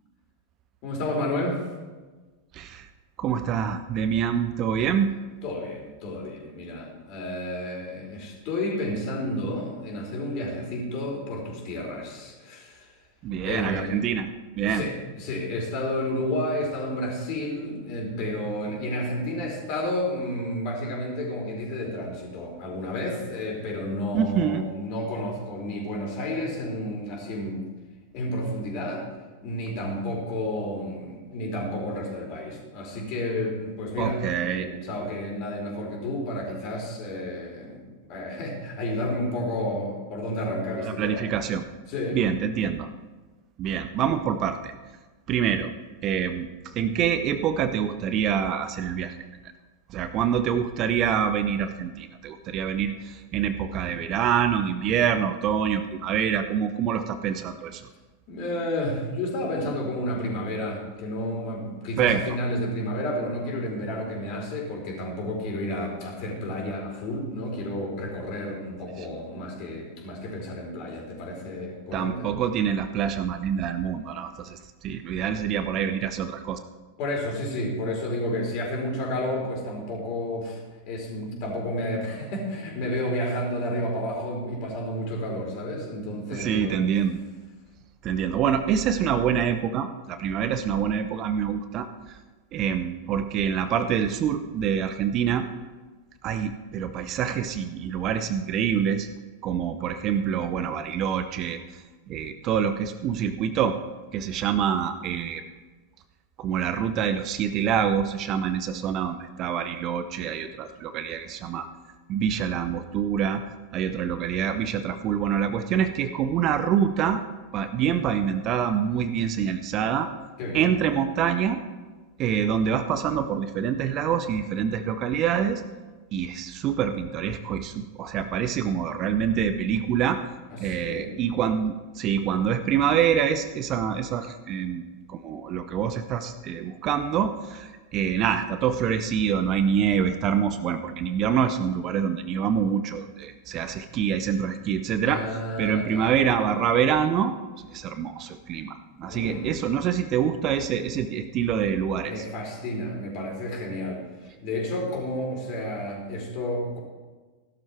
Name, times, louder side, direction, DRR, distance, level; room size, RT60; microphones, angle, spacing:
voice 1, 0.8-1.7 5.4-12.9 13.4-14.0 14.6-27.6 28.1-29.0 29.4-41.3 41.9-42.2 53.7-53.8 58.3-72.3 77.0-86.8 120.4-120.7 122.4-122.5 130.5-131.1 145.0-146.1 149.1-149.8 151.6-151.7 152.0-154.0 154.4-156.8, left 1 dB, 40° left, 0 dB, 4.5 m, -31 dB
voice 2, 2.5-2.9 3.2-5.2 13.2-14.3 14.5-14.9 24.1-24.6 34.0-34.7 40.8-41.6 42.1-42.9 43.6-44.7 45.3-45.7 46.0-49.2 49.9-57.9 62.0-62.4 71.9-76.6 86.3-87.2 88.0-91.9 92.5-95.5 96.2-99.1 99.4-101.6 102.1-103.8 104.1-105.4 106.4-111.7 112.1-113.4 113.7-117.2 117.5-120.1 120.5-121.6 122.2-125.6 126.1-130.2 130.6-134.8 135.1-145.3 145.6-147.3 147.7-152.2, right 8 dB, 35° right, 10 dB, 0.7 m, -26 dB
16.0 x 12.0 x 4.5 m, 1.3 s
figure-of-eight pair, 90°, 0 cm